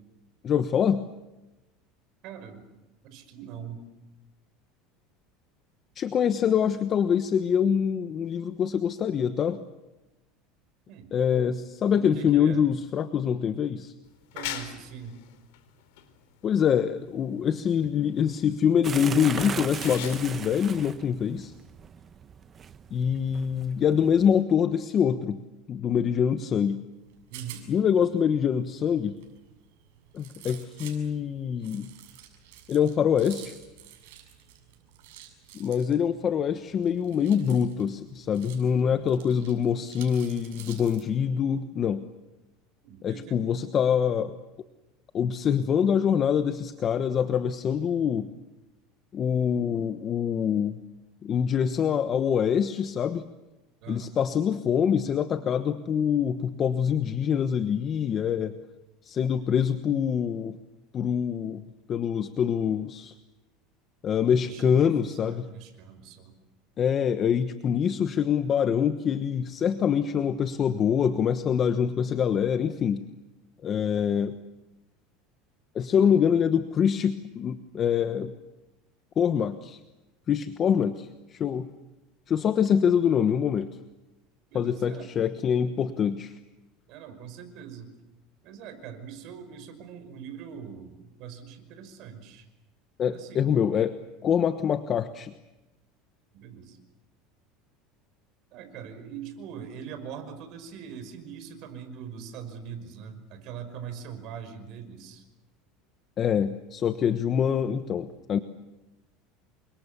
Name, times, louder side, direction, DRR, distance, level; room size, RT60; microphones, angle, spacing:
voice 1, 0.4-1.0 6.0-9.6 11.1-13.9 16.4-21.5 22.9-25.4 25.7-26.8 27.7-29.2 30.1-31.9 32.7-33.6 35.5-42.0 43.0-44.4 45.1-48.3 49.1-50.8 51.2-53.2 53.9-58.5 59.0-60.6 60.9-61.6 61.9-63.1 64.0-65.5 66.8-73.0 73.6-74.3 75.7-78.3 79.2-79.8 80.3-81.7 82.3-83.7 84.5-86.3 93.0-95.3 106.2-108.4, left 8 dB, 30° left, 10 dB, 1.2 m, -25 dB
voice 2, 2.2-2.7 3.0-3.8 10.9-11.1 11.8-12.7 14.3-15.2 27.3-27.6 42.8-43.6 53.8-54.2 64.4-64.9 65.2-66.3 84.5-85.1 86.9-87.9 88.4-92.5 93.1-93.5 96.3-96.8 98.5-105.2, right 7 dB, 55° right, 9 dB, 5.5 m, -42 dB
sound 1, 14.0-21.5, left 9 dB, 75° left, 4.4 m, -41 dB
sound 2, 18.8-24.4, right 7 dB, 25° right, 1.0 m, -39 dB
Rattle, 26.9-41.1, right 11 dB, 80° right, 7.5 m, -50 dB
29.5 x 25.0 x 7.0 m, 1.0 s
supercardioid pair, 135°, 0 cm